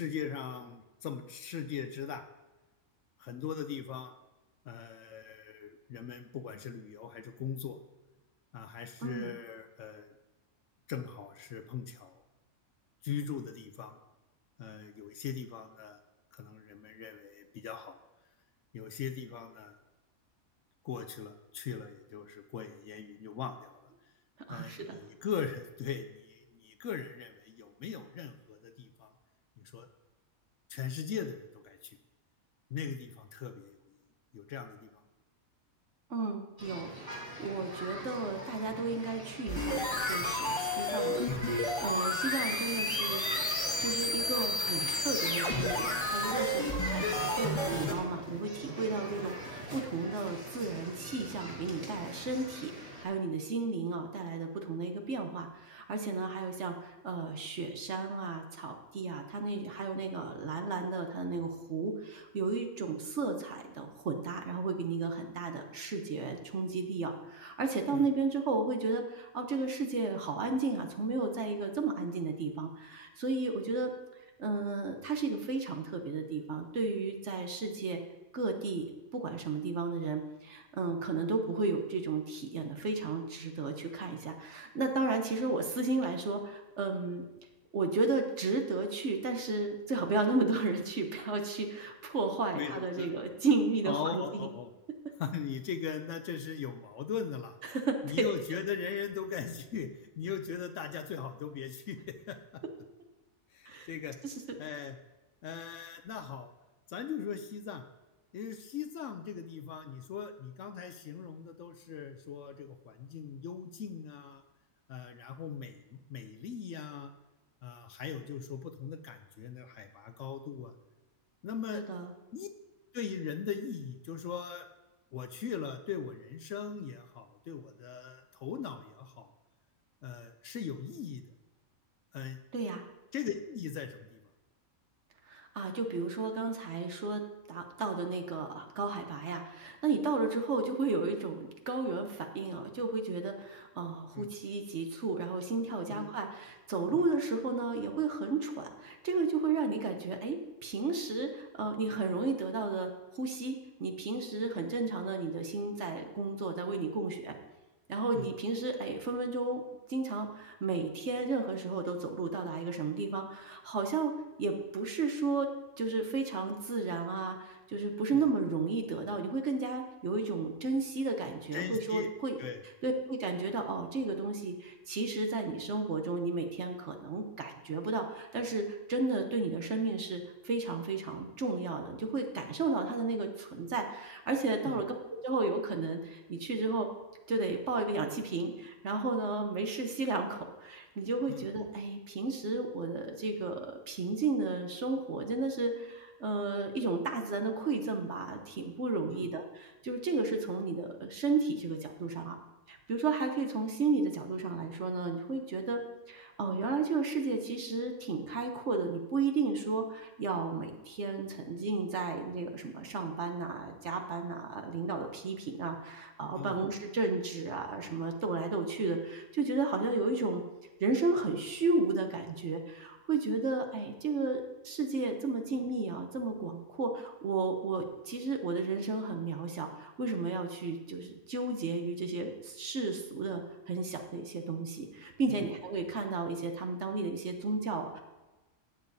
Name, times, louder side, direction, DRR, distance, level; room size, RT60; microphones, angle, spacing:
voice 1, 0.0-2.2 3.2-4.1 4.7-7.8 8.5-10.1 10.9-12.2 13.0-14.0 14.6-16.0 16.3-18.0 18.7-19.8 20.8-23.8 24.5-29.1 29.6-29.9 30.7-31.9 32.7-33.8 34.3-35.0 46.8-46.9 67.9-68.0 92.5-93.1 93.8-94.7 95.2-97.6 98.0-99.9 100.2-102.6 103.5-104.2 104.6-105.0 105.4-106.5 106.9-107.8 108.3-114.4 114.9-117.1 117.6-120.7 121.4-121.8 122.3-122.5 122.9-124.7 125.1-129.3 130.0-131.2 132.1-132.4 133.1-134.2 144.1-144.3 145.9-146.1 146.9-147.1 158.1-158.3 168.1-168.3 171.5-172.1 172.4-172.6 184.6-184.8 191.3-191.4 199.1-199.3 216.4-216.6 235.3-235.5, left 7 dB, 65° left, 8 dB, 0.9 m, -40 dB
voice 2, 9.0-9.3 24.5-25.0 36.1-41.3 41.5-43.2 43.8-73.9 74.4-78.0 78.3-78.8 79.1-87.2 87.7-94.5 97.7-98.6 103.7-103.9 104.2-104.6 121.7-122.1 132.5-132.8 135.3-137.2 137.5-152.9 153.2-157.3 157.9-159.6 159.9-164.1 164.4-165.5 165.8-172.4 172.8-184.9 185.2-186.9 187.3-202.4 202.7-205.8 206.1-220.4 220.8-238.0, right 3 dB, 60° right, 5 dB, 1.2 m, -33 dB
sound 1, 36.6-53.0, equal, 25° right, 1.8 m, -42 dB
Glitching data sounds with vocal elements, 39.5-47.9, left 1 dB, 20° left, 1.0 m, -32 dB
12.0 x 8.6 x 2.7 m, 1.1 s
omnidirectional pair, 1.5 m